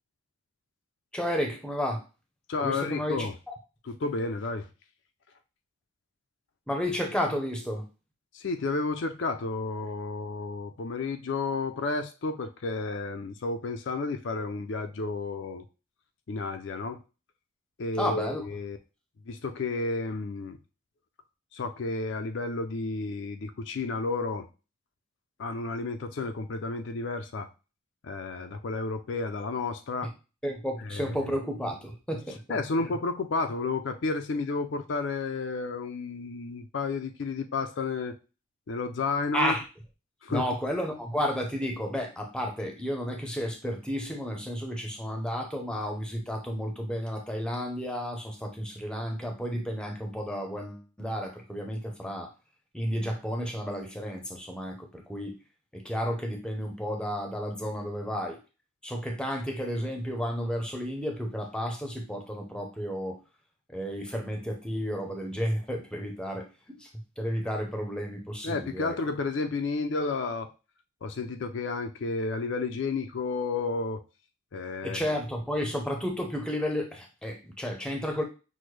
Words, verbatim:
Ciao Eric, come va? Ho Ciao visto che mi avevi, cer- Enrico, tutto bene, dai. m'avevi cercato, ho visto. Sì, ti avevo cercato pomeriggio presto perché mm, stavo pensando di fare un viaggio in Asia, no? Ah, bello. E visto che mm, so che a livello di, di cucina loro hanno un'alimentazione completamente diversa eh, da quella europea, dalla nostra. Sei un po', sei un po' eh, preoccupato. Eh, sono un po' preoccupato, volevo capire se mi devo portare un, un paio di chili di pasta ne- nello zaino. Ah, no, quello no. Guarda, ti dico, beh, a parte, io non è che sia espertissimo, nel senso che ci sono andato, ma ho visitato molto bene la Thailandia, sono stato in Sri Lanka, poi dipende anche un po' da dove vuoi andare, perché ovviamente fra India e Giappone c'è una bella differenza, insomma, ecco, per cui è chiaro che dipende un po' da- dalla zona dove vai. So che tanti che ad esempio vanno verso l'India, più che la pasta, si portano proprio eh, i fermenti attivi o roba del genere per evitare, per evitare problemi Eh, più possibili, che altro che ecco. per esempio in India ho ho sentito che anche a livello igienico, E eh, certo, poi soprattutto più che livelli, eh, cioè c'entra col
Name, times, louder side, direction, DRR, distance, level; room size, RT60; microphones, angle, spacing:
voice 1, 1.1-2.0 2.6-3.5 6.7-7.9 18.0-18.4 30.4-32.6 39.3-39.6 40.3-52.3 52.7-55.4 55.7-58.4 58.8-63.2 63.7-66.9 67.2-69.0 74.8-78.2, equal, 5° left, 3 dB, 0.6 m, -32 dB
voice 2, 2.5-3.3 3.8-4.7 8.3-15.6 16.3-17.0 17.8-18.8 19.3-20.6 21.5-24.5 25.4-27.5 28.0-30.1 30.8-31.3 32.5-38.2 38.7-39.6 40.2-40.4 68.4-70.5 71.0-74.0 74.5-75.0, left 3 dB, 55° left, 7 dB, 0.4 m, -31 dB
6.1 x 2.1 x 3.2 m, 0.31 s
head